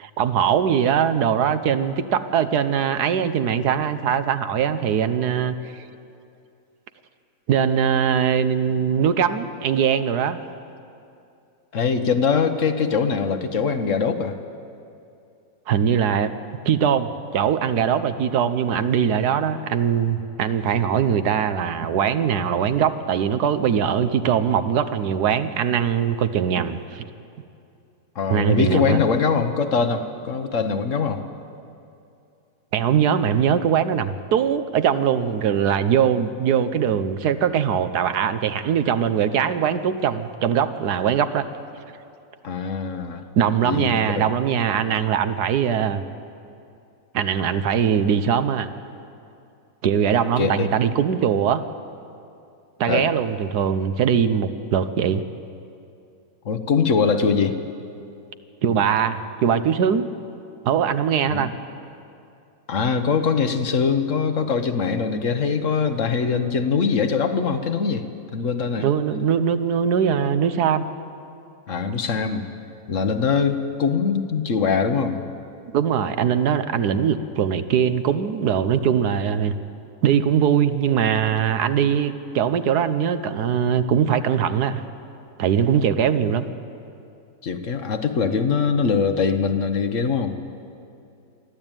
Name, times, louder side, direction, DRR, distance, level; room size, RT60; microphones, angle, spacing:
voice 1, 0.0-5.5 7.5-10.4 15.7-16.3 16.6-27.0 28.3-29.0 32.7-41.4 43.4-46.0 47.1-48.7 49.8-51.6 52.8-55.2 58.6-60.1 60.6-61.5 68.8-70.9 75.7-79.5 80.0-84.8 85.4-86.4, right 8 dB, 65° right, 11 dB, 1.3 m, -21 dB
voice 2, 11.7-14.4 28.1-31.2 42.4-43.2 43.6-44.4 50.4-50.7 52.8-53.1 56.4-57.6 61.3-61.5 62.7-68.1 68.3-68.9 71.7-72.4 72.9-75.2 87.4-90.4, left 5 dB, 50° left, 8 dB, 1.2 m, -22 dB
23.5 x 14.5 x 9.0 m, 2.6 s
omnidirectional pair, 2.0 m